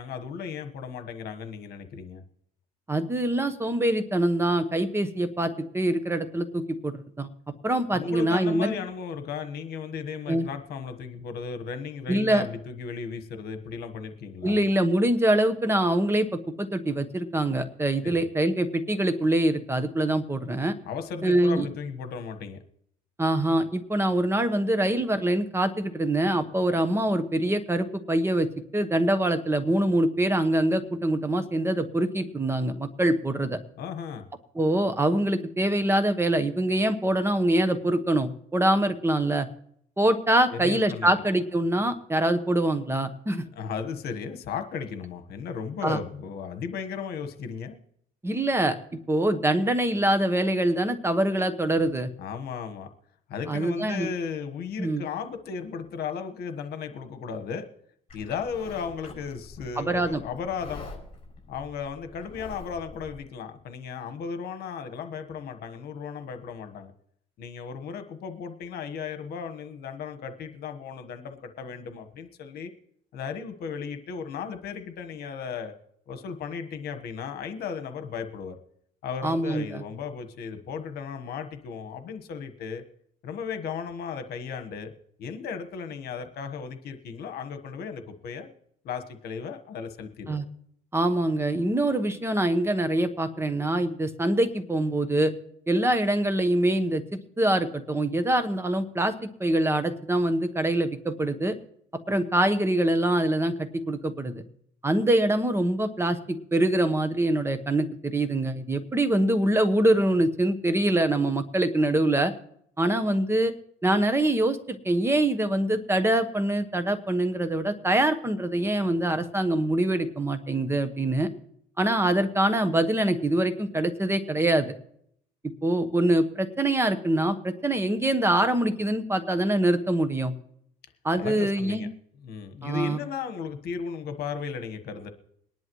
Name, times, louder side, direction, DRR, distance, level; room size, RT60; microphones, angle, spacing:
voice 1, 0.0-2.2 7.9-14.6 18.0-18.2 20.8-22.6 33.8-34.3 40.5-41.2 43.6-47.8 52.2-52.9 53.3-57.7 58.1-60.9 61.5-66.9 67.4-72.7 73.1-75.7 76.1-78.6 79.0-82.8 83.2-84.9 85.2-88.5 88.8-90.4 131.2-131.9 132.2-135.1, left 6 dB, 70° left, 7 dB, 1.3 m, -35 dB
voice 2, 2.9-7.3 7.6-8.8 10.3-10.5 12.1-12.4 14.4-20.8 21.2-21.7 23.2-28.5 28.7-33.6 34.5-39.5 40.0-43.4 45.8-46.0 48.2-48.8 49.1-52.1 53.5-54.1 54.8-55.0 59.8-60.2 79.2-79.8 90.3-90.4 90.9-95.3 95.7-97.0 97.4-101.6 102.1-103.5 103.9-104.4 104.8-112.3 112.8-113.5 113.8-121.3 121.8-124.7 125.6-130.3 131.0-131.9 132.6-133.0, right 1 dB, 15° right, 10 dB, 1.1 m, -24 dB
Livestock farm animals working animals, 58.1-63.1, left 3 dB, 35° left, 6.3 m, -45 dB
22.0 x 11.0 x 3.1 m, 0.68 s
cardioid pair, 110°, 17 cm